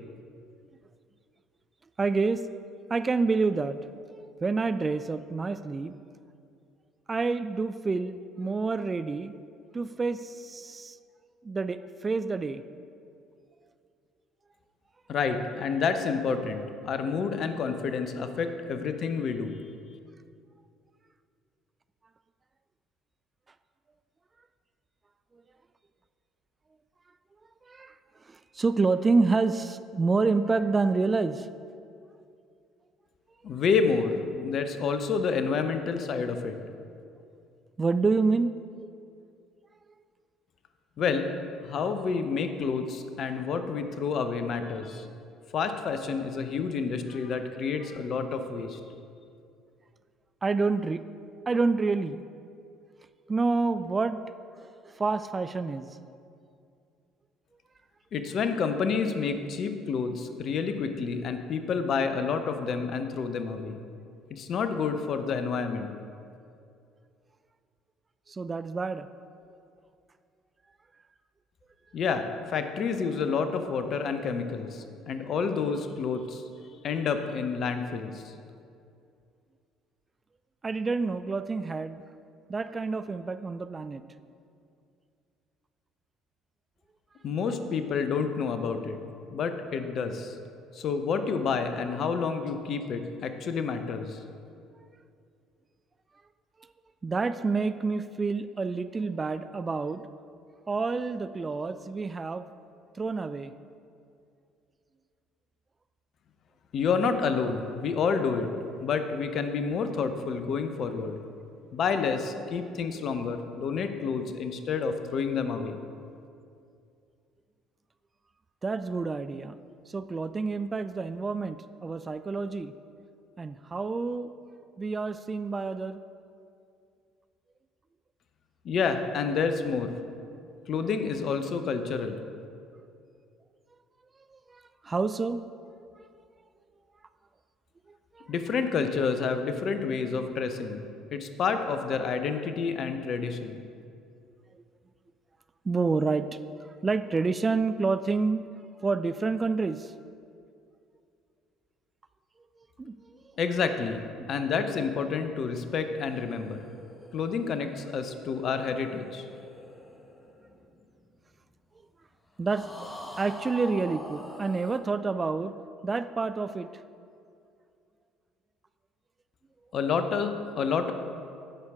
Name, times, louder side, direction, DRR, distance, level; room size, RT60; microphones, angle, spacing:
voice 1, 2.0-2.4 2.9-3.8 4.4-6.0 7.1-9.3 9.7-11.0 11.4-12.6 27.6-28.0 28.3-31.5 37.8-38.6 50.4-51.0 51.5-52.2 53.3-54.2 54.6-55.9 68.3-69.1 80.6-82.0 82.5-84.0 97.0-100.1 100.7-102.4 103.0-103.5 118.6-119.6 119.9-122.7 123.4-124.3 124.8-126.0 134.3-135.4 138.1-138.3 144.6-144.7 145.7-146.3 146.6-148.5 148.8-149.9 152.8-152.9 162.4-165.5 165.8-166.7, right 4 dB, 25° right, 12 dB, 0.4 m, -28 dB
voice 2, 15.1-19.6 33.4-36.6 41.0-41.3 41.6-45.1 45.5-48.8 58.1-63.8 64.3-65.9 71.9-76.4 76.8-78.2 87.2-89.0 89.3-90.4 90.7-94.2 106.7-108.5 108.8-111.2 111.7-115.8 128.6-129.9 130.7-132.2 138.3-140.8 141.1-143.6 153.4-156.6 157.1-159.2 169.7-170.9, left 5 dB, 50° left, 8 dB, 0.8 m, -29 dB
sound 1, 155.8-161.4 162.5-164.8, left 1 dB, 20° left, 1.1 m, -45 dB
15.5 x 6.2 x 3.6 m, 2.4 s
figure-of-eight pair, 55°, 0 cm